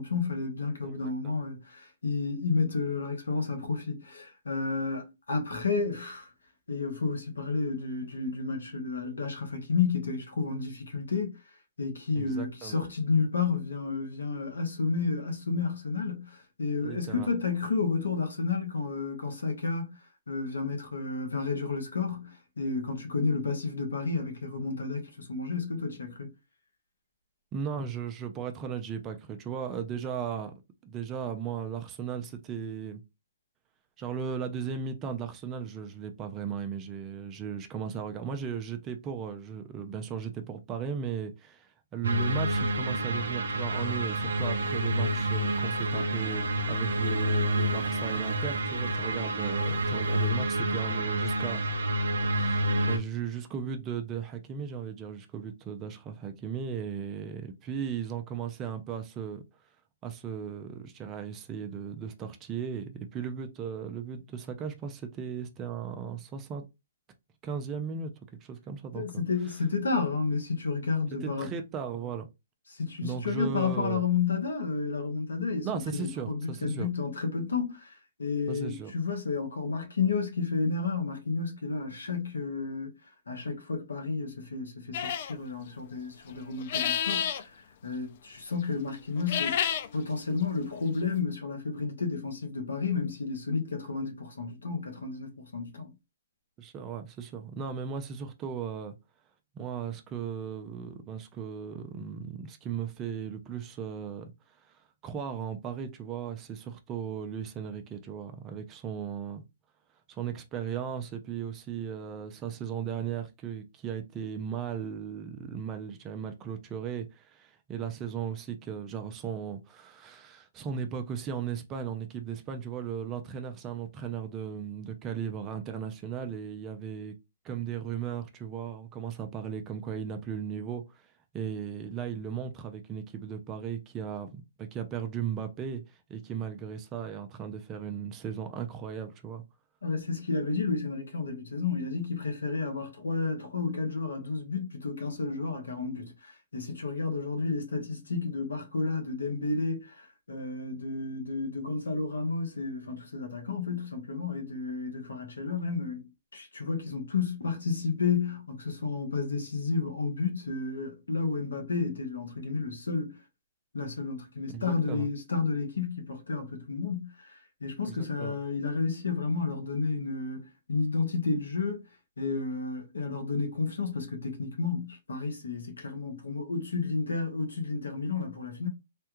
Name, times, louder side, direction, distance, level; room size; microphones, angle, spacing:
voice 1, 0.0-6.3 6.7-11.4 11.8-19.9 20.3-26.3 68.9-71.5 72.8-77.8 78.2-82.9 83.3-87.5 87.8-89.6 89.9-95.9 139.8-146.1 146.5-163.2 163.7-167.1 167.6-171.8 172.2-178.7, left 4 dB, 90° left, 1.1 m, -31 dB
voice 2, 0.8-1.3 12.2-12.8 16.8-17.3 27.5-30.5 30.8-33.0 34.0-59.4 60.0-66.6 67.4-68.1 68.4-69.2 71.1-72.3 73.0-74.0 75.6-76.9 78.5-78.9 96.6-98.9 99.5-104.3 105.0-109.4 110.1-127.1 127.4-131.0 131.3-135.8 136.1-139.4 164.5-165.1 167.9-168.4, right 7 dB, 25° right, 0.5 m, -36 dB
sound 1, 42.0-53.0, right 1 dB, 80° right, 0.6 m, -28 dB
sound 2, 84.9-85.3 86.6-87.4 89.2-89.9, left 9 dB, 55° left, 0.4 m, -29 dB
3.3 x 2.2 x 2.9 m
hypercardioid pair, 130°, 0 cm